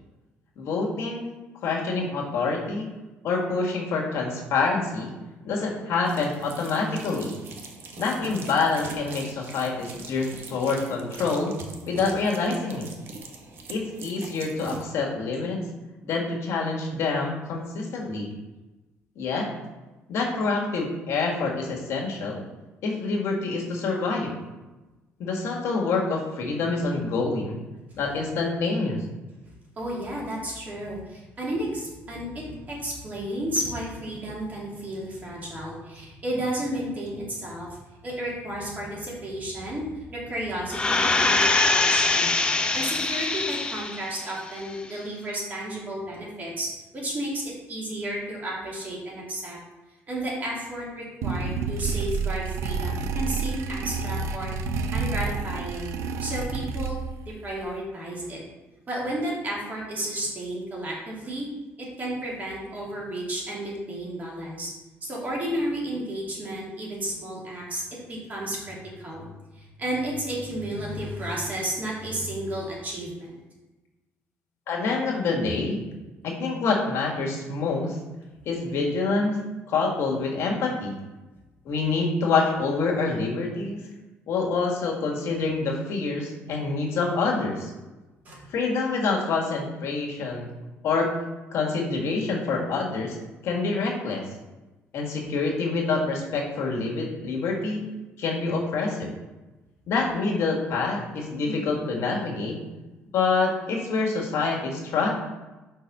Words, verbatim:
Voting, questioning authority, or pushing for transparency doesn't happen automatically. That imbalance can make societies drift toward control without realizing it. It's easier to accept limits than to challenge them consistently. Yet, that proactive effort is essential if liberty is to survive. The subtle work of freedom is ongoing, not instantaneous. Oh, yeah, that's true. And it, ex- and it explains why freedom can feel fragile. It doesn't maintain itself, it requires participation, the curiosity, and public attention. And security, by contrast, often delivers tangible benefits, which makes it easier to appreciate and accept. And the effort required to safeguard freedom can seem abstract or ungratifying, so people deprioritize it. But when that effort is sustained collectively, it can prevent overreach and maintain balance. So, ordinary engagement, even small acts, it becomes critical. And it's a cumulative process, not a single achievement. At the end of the day, I think what matters most is vigilance coupled with empathy. We need to watch over our liberties while also considering the fears and needs of others. Freedom without concentration or consideration for others can be reckless, and security without respect for libi- liberty can be oppressive. That middle path is difficult to navigate, but it's where societies thrive.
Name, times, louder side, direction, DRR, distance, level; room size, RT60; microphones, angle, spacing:
voice 1, 0.6-1.2 1.6-2.9 3.2-5.1 5.4-7.3 8.0-11.5 11.8-12.9 13.7-15.6 16.0-18.3 19.1-19.5 20.1-22.4 22.8-24.4 25.2-27.6 28.0-29.0 74.7-75.8 76.2-78.0 78.4-79.4 79.7-81.0 81.6-83.8 84.3-87.7 88.5-90.5 90.8-91.1 91.5-93.2 93.4-94.2 94.9-97.8 98.2-99.1 99.9-102.6 103.1-105.1, left 4 dB, 70° left, -1 dB, 1.7 m, -26 dB
sound 1, 6.0-14.8, right 3 dB, 50° right, 1.2 m, -42 dB
voice 2, 29.8-39.9 40.1-47.4 47.7-49.6 50.1-54.5 54.9-55.9 56.2-57.0 57.4-58.4 58.9-61.5 61.8-64.7 65.0-67.8 68.1-69.2 69.5-73.3 88.2-88.4, right 1 dB, 35° right, -4 dB, 2.6 m, -32 dB
sound 2, 40.7-44.1 44.6-44.7, left 3 dB, 20° left, 0.6 m, -23 dB
sound 3, 51.2-57.3, right 5 dB, 75° right, 0.6 m, -29 dB
5.3 x 4.6 x 6.0 m, 1.1 s
cardioid pair, 120°, 5 cm